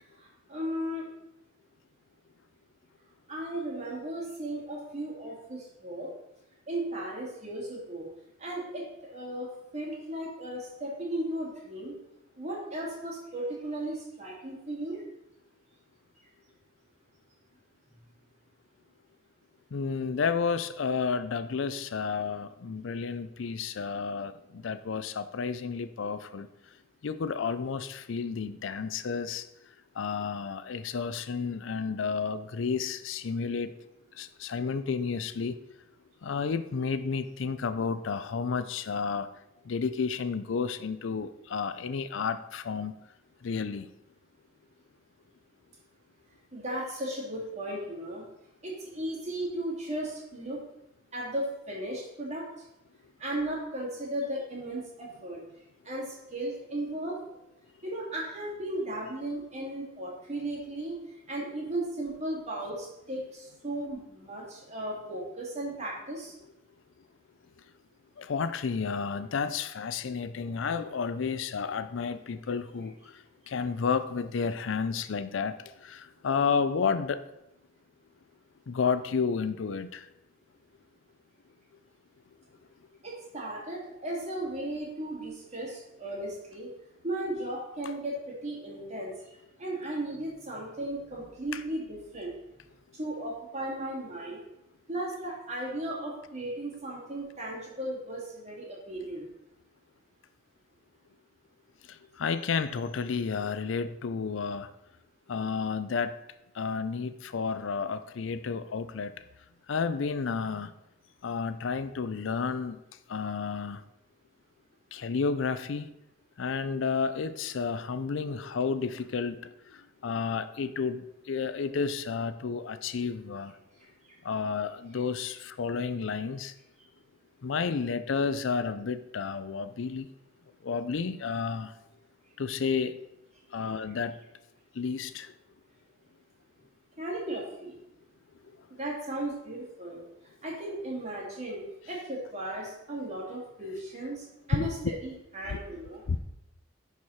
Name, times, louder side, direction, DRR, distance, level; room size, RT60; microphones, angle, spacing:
voice 1, 0.5-1.1 3.3-6.1 6.7-8.1 8.4-9.5 9.7-11.9 12.4-15.0 46.5-48.2 48.6-50.6 51.1-52.5 53.2-55.4 55.8-57.2 57.8-61.0 61.3-66.3 83.0-86.7 87.0-89.1 89.6-92.3 93.0-94.4 94.9-99.2 137.0-137.8 138.7-140.0 140.4-141.6 141.9-144.7 145.0-146.0, right 1 dB, 35° right, -3 dB, 2.6 m, -36 dB
voice 2, 19.7-26.5 27.0-29.5 30.0-33.8 34.2-35.6 36.2-39.3 39.7-43.0 43.4-43.9 68.2-72.9 73.5-77.2 78.7-80.1 91.5-91.6 101.9-104.7 105.3-106.1 106.5-109.1 109.7-110.7 111.2-112.8 113.1-113.8 114.9-115.9 116.4-123.5 124.2-126.5 127.4-130.1 130.6-131.7 132.4-133.0 133.5-134.2 134.8-135.3 144.5-145.0 145.5-145.6 146.1-146.2, left 5 dB, 75° left, 13 dB, 0.5 m, -31 dB
10.5 x 4.8 x 4.2 m, 0.87 s
head